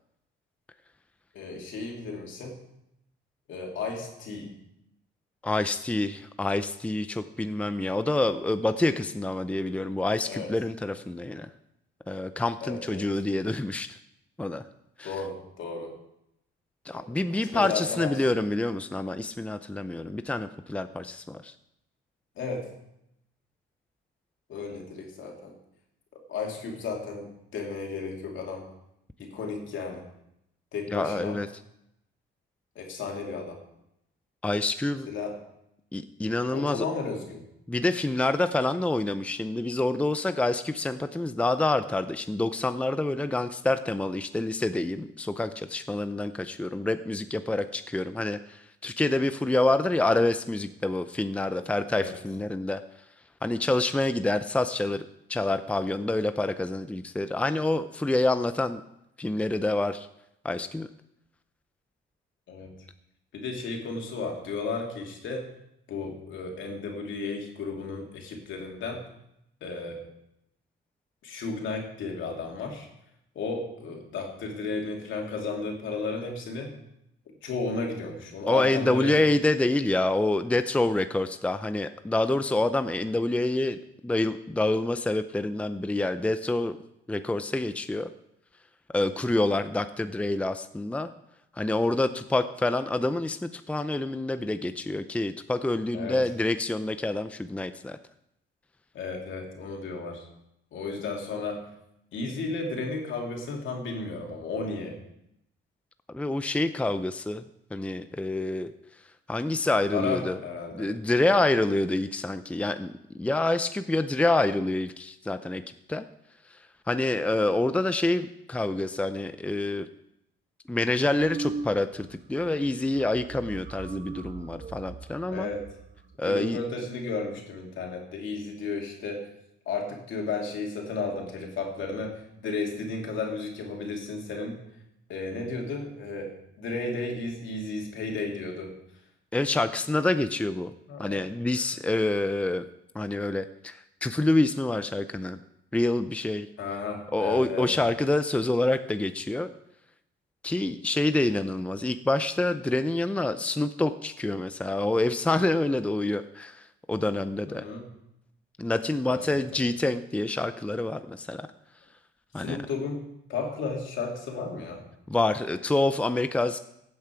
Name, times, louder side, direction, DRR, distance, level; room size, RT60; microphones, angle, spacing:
voice 1, 1.3-2.6 3.5-4.5 10.2-10.5 12.6-13.1 15.0-16.0 16.9-18.2 22.4-22.7 24.5-25.5 26.3-28.7 29.2-30.0 30.7-31.4 32.7-33.6 35.1-35.4 36.5-37.4 51.9-52.2 62.5-62.7 63.3-65.5 65.9-69.0 69.6-70.1 71.2-72.9 73.3-76.7 77.4-79.2 95.9-96.2 98.9-100.2 100.7-101.7 102.1-105.0 109.9-110.9 125.3-125.7 126.2-129.3 129.7-134.6 135.1-138.7 140.9-141.2 141.5-141.7 146.6-147.7 157.5-157.9 159.1-159.2 162.4-163.0 163.3-164.8, left 4 dB, 75° left, 1 dB, 2.9 m, -34 dB
voice 2, 5.4-11.5 12.1-14.0 14.4-14.6 15.0-15.1 16.9-21.5 30.9-31.5 34.4-35.1 35.9-36.9 37.7-52.8 53.4-58.8 59.2-60.1 60.4-60.9 78.5-83.8 84.0-86.8 87.1-88.1 88.9-91.1 91.5-98.0 106.1-107.4 107.7-108.7 109.3-110.4 110.7-112.9 113.2-115.6 115.9-116.0 116.9-119.9 120.7-125.5 126.2-126.6 139.3-140.7 141.0-142.6 142.9-145.4 145.7-146.5 147.1-149.5 150.4-157.6 158.6-161.5 162.3-162.6 165.1-166.6, left 2 dB, 5° left, 10 dB, 0.6 m, -27 dB
sound 1, 121.2-122.1 122.4-122.7 122.9-126.1, right 5 dB, 35° right, 0.6 m, -39 dB
16.0 x 8.7 x 4.6 m, 0.81 s
cardioid pair, 90°, 20 cm